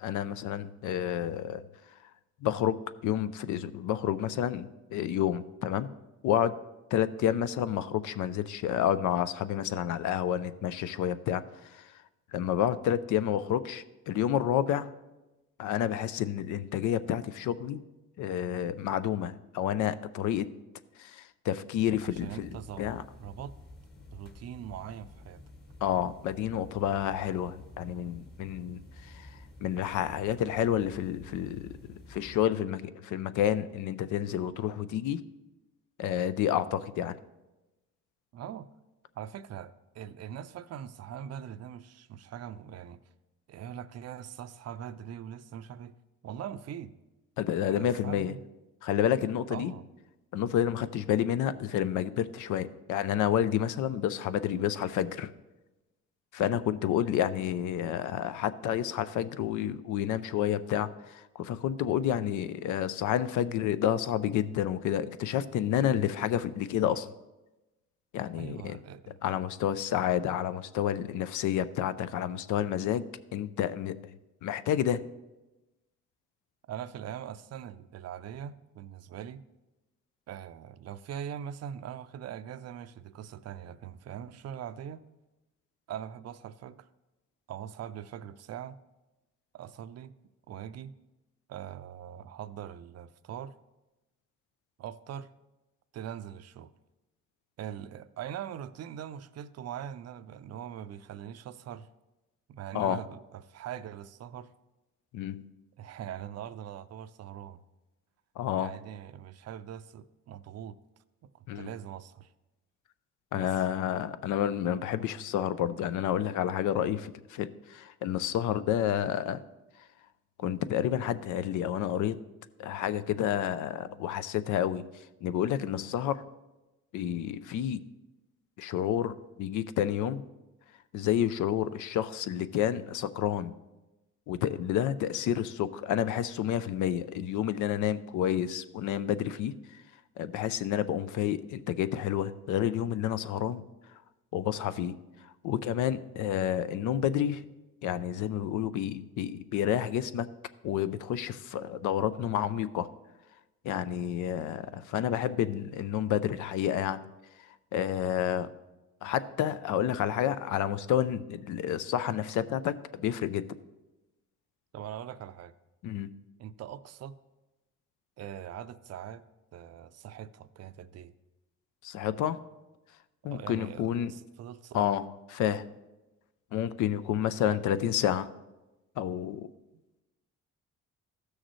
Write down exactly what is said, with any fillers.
أنا مثلًا آآ باخرج يوم في الأس باخرج مثلًا آآ يوم تمام، وأقعد تلات أيام مثلًا ما أخرجش ما انزلش، أقعد مع أصحابي مثلًا على القهوة نتمشى شوية بتاع. لمّا باقعد تلات أيام ما باخرجش، اليوم الرابع أنا باحس إن الإنتاجية بتاعتي في شغلي آآ معدومة، أو أنا طريقة تفكيري في ال عشان في انت زو- البتاع. ربطت روتين معين في حياتك. آه، ما دي نقطة بقى حلوة، يعني من من من الحاجات الحلوة اللي في ال في ال في الشغل في المك في المكان إن أنت تنزل وتروح وتيجي. آآ دي أعتقد يعني. اه، على فكرة ال- الناس فاكرة ان الصحيان بدري ده مش مش حاجة م- يعني يقول لك لسه اصحى بدري ولسه مش عارف ايه. والله مفيد. ده ده ده بس هل مية في المية. خلي بالك النقطة دي، اه النقطة دي أنا ما خدتش بالي منها غير أما كبرت شوية. يعني أنا والدي مثلا بيصحى بدري، بيصحى الفجر. فأنا كنت بقول يعني آه، حتى يصحى الفجر وي- وينام شوية بتاع. فكنت بقول يعني آه، صحيان الفجر ده صعب جدا وكده. اكتشفت إن أنا اللي في حاجة في اللي كده أصلا يعني. ايوه ال- على مستوى السعادة، على مستوى النفسية بتاعتك، على مستوى المزاج، أنت م- محتاج ده. انا في الايام اساسا ال- العادية بالنسبة لي، آه لو في ايام مثلا انا واخدها اجازة ماشي دي قصة تانية، لكن في ايام الشغل العادية انا بحب اصحى الفجر او اصحى قبل الفجر بساعة، اصلي واجي آه، احضر الفطار، افطر، ابتدي انزل الشغل. ال... اي نعم الروتين ده مشكلته معايا ان انا ب... ان هو ما بيخلينيش اسهر، مع ان انا اه. ببقى في حاجة للسهر. مم. يعني النهارده انا اعتبر سهران، مع اه. اني مش حابب ده بس مضغوط، كنت مم. لازم اسهر. بس انا انا ما ما بحبش السهر برضه. يعني انا اقول لك على حاجه، رايي في, في ان السهر ده، كنت تقريبا حد قال لي او انا قريت حاجه كده وحسيتها قوي، ان بيقول لك ان السهر بي في شعور بيجيك تاني يوم زي شعور الشخص اللي كان سكران. وده تأثير السكر أنا بحسه مية في المية. اليوم اللي أنا نايم كويس ونايم بدري فيه آه، بحس إن أنا بقوم فايق، إنتاجيتي حلوة، غير اليوم اللي أنا سهران وبصحى فيه. وكمان آه النوم بدري يعني زي ما بيقولوا بي بي بيريح جسمك وبتخش في دورات نوم عميقة. يعني آه فأنا بحب ال- النوم بدري الحقيقة يعني. آه حتى أقول لك على حاجة، على مستوى ال- الصحة النفسية بتاعتك بيفرق جدا. طب انا اقول لك على حاجة. مم. انت اقصى آه، عدد ساعات آه، صحتها كانت قد ايه؟ صحتها ممكن يعني آه، يكون، فضلت صاحي. اه فاهم، ممكن يكون مثلا تلاتين ساعة او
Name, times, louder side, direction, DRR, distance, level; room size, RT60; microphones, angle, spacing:
voice 1, 0.0-1.6 2.4-2.8 3.0-5.9 6.2-6.6 6.9-11.4 11.7-11.9 12.3-14.9 15.6-17.8 18.2-20.5 21.0-23.0 25.8-29.3 29.6-35.2 36.0-37.2 47.4-48.3 48.8-49.7 50.3-55.3 56.3-67.1 68.1-68.8 69.2-73.0 73.3-74.0 74.4-75.0 102.7-103.0 105.1-105.4 108.4-108.7 111.5-111.7 113.3-119.4 120.4-122.2 122.6-124.9 125.2-126.2 126.9-127.8 128.6-130.2 130.9-133.5 134.3-139.8 140.2-143.7 144.3-145.0 145.4-147.4 147.8-150.3 150.6-152.9 153.6-157.1 157.7-158.5 159.0-163.4 165.8-166.1 171.8-172.4 173.2-174.1 174.7-175.1 175.3-175.6 176.5-178.3 179.0-179.5, left 10 dB, 75° left, 14 dB, 0.5 m, -29 dB
sound 1, 21.9-32.4, left 1 dB, 35° left, 1.5 m, -50 dB
voice 2, 22.0-22.9 23.2-23.5 24.1-25.4 38.3-38.7 39.1-43.0 43.5-45.9 46.2-47.0 47.6-48.4 49.5-49.9 68.4-69.2 70.2-70.3 76.7-79.4 80.3-85.1 85.9-86.9 87.5-88.8 89.5-90.1 90.5-90.9 91.5-93.5 94.8-95.3 95.9-96.7 97.6-101.9 102.5-104.5 105.8-107.6 108.5-110.8 111.2-112.3 113.4-113.5 114.9-115.3 160.1-160.2 164.7-165.5 166.4-167.2 168.2-169.2 169.5-171.1 173.3-174.9 177.4-177.8, right 9 dB, 55° right, 13 dB, 0.5 m, -42 dB
14.5 x 6.4 x 3.1 m, 1.1 s
cardioid pair, 90°, 30 cm